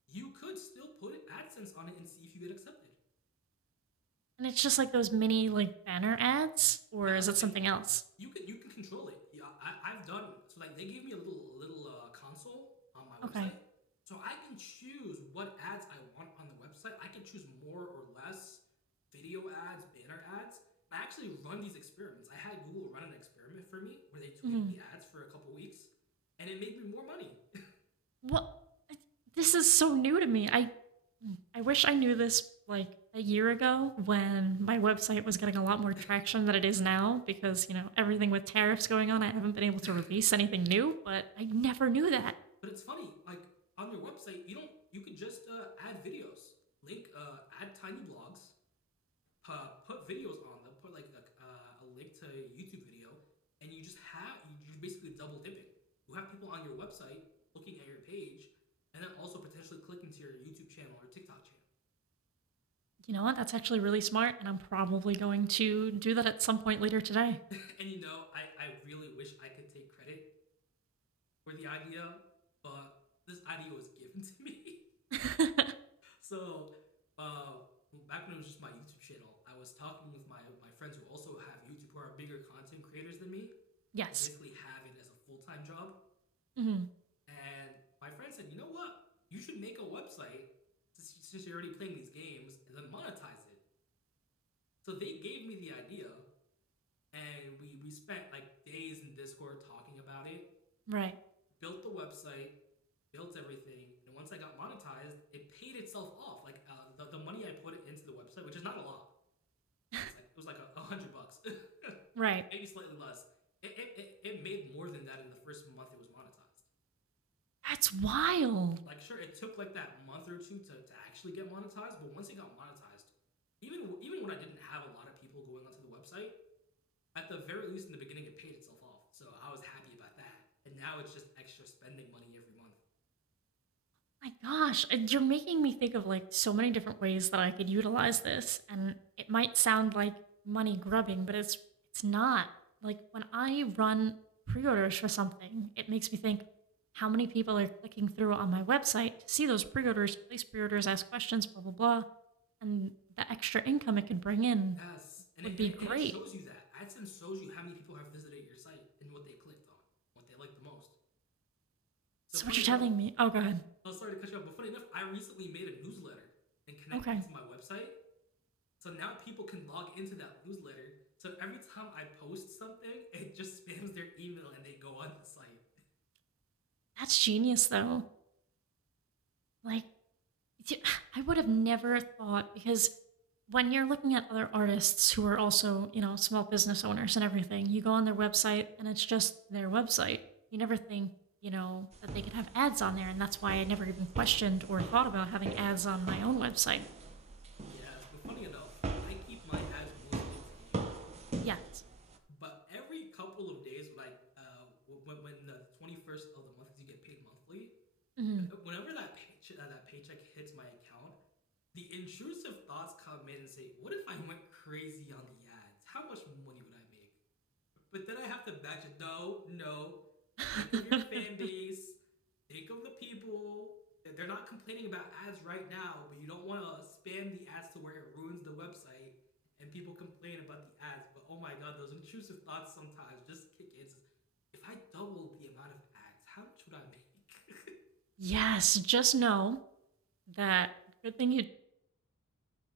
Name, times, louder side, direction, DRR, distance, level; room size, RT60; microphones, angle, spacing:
voice 1, 0.1-2.9 7.0-7.5 8.2-12.7 12.9-13.6 14.1-18.6 19.1-20.6 20.9-25.9 26.4-27.8 36.0-36.2 39.8-40.1 42.6-43.4 43.8-46.5 46.8-48.5 49.4-53.2 53.6-55.7 56.1-57.2 57.5-58.5 58.9-61.6 67.5-70.2 71.5-72.2 72.6-72.9 73.3-74.7 75.1-75.2 76.0-76.8 77.2-77.6 77.9-83.5 84.1-85.9 87.3-88.9 89.3-90.4 90.9-93.6 94.8-96.3 97.1-100.4 101.6-102.5 103.1-109.0 110.1-112.0 112.5-113.2 113.6-116.5 118.8-123.0 123.6-126.3 127.1-132.7 154.8-159.8 160.1-160.9 162.3-162.9 163.8-166.3 166.7-167.9 168.8-175.6 197.7-200.9 202.3-207.7 208.4-211.1 211.7-217.1 217.9-219.9 220.5-221.9 222.5-223.7 224.0-229.1 229.6-234.0 234.5-237.7, left 2 dB, 60° left, 5 dB, 1.4 m, -48 dB
voice 2, 4.4-8.0 13.3-13.5 24.4-24.7 28.2-28.4 29.4-30.7 31.2-32.4 32.7-32.9 33.1-42.3 63.1-67.4 75.1-75.7 83.9-84.3 86.6-86.9 100.9-101.2 109.9-110.1 112.2-112.4 117.6-118.8 134.2-138.9 139.3-140.1 140.5-141.6 142.0-142.5 142.8-144.1 144.5-146.4 147.0-147.7 148.0-152.0 152.6-152.9 153.2-154.8 155.4-156.1 162.4-163.6 166.9-167.2 177.0-178.0 179.6-179.8 180.7-182.9 183.5-190.2 190.5-191.1 191.4-191.9 192.1-196.8 201.4-201.6 208.2-208.5 220.4-220.7 220.9-221.0 238.2-239.6 240.4-240.7 241.0-241.4, right 7 dB, 65° right, 16 dB, 0.4 m, -31 dB
sound 1, 191.9-202.2, right 2 dB, 30° right, 0.7 m, -42 dB
10.5 x 5.1 x 4.6 m, 0.78 s
head